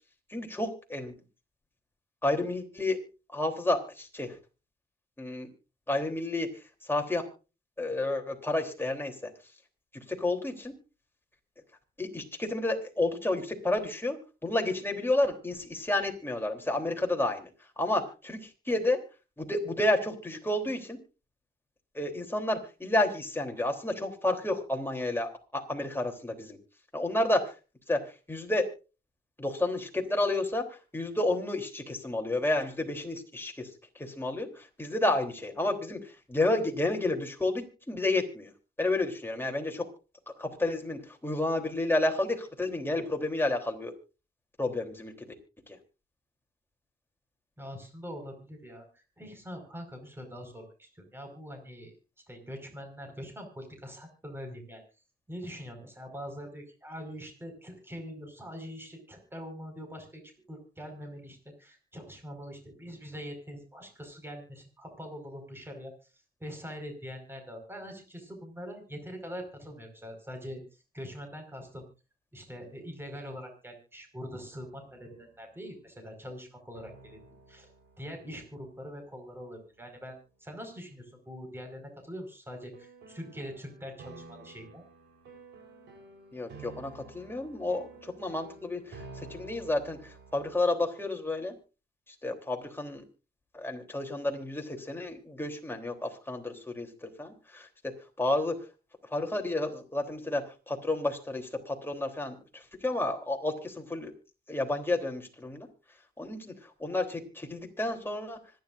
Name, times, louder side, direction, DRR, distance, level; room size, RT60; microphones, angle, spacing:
voice 1, 0.3-1.1 2.2-3.0 3.3-4.3 5.2-5.5 5.9-6.5 6.8-7.2 7.8-9.3 9.9-10.7 12.0-14.2 14.4-17.5 17.8-19.0 19.4-21.0 22.0-26.6 26.9-27.5 27.9-28.0 28.3-28.7 29.4-33.7 34.0-38.5 38.8-39.9 40.4-43.9 44.6-45.3 45.7-45.8 86.3-89.0 89.3-91.6 92.2-93.0 93.5-97.7 98.2-98.6 99.1-104.1 104.5-105.7 106.2-108.4, left 2 dB, 10° left, 2 dB, 3.4 m, -31 dB
voice 2, 47.6-51.9 52.3-54.8 55.3-60.2 60.5-71.8 72.3-77.2 77.5-77.7 78.0-84.8, equal, 15° right, 4 dB, 5.1 m, -43 dB
sound 1, 72.5-72.6 74.5-75.5 76.7-80.0 82.7-90.6, right 3 dB, 90° right, 4.3 m, -51 dB
25.5 x 10.5 x 2.6 m, 0.32 s
cardioid pair, 90°, 18 cm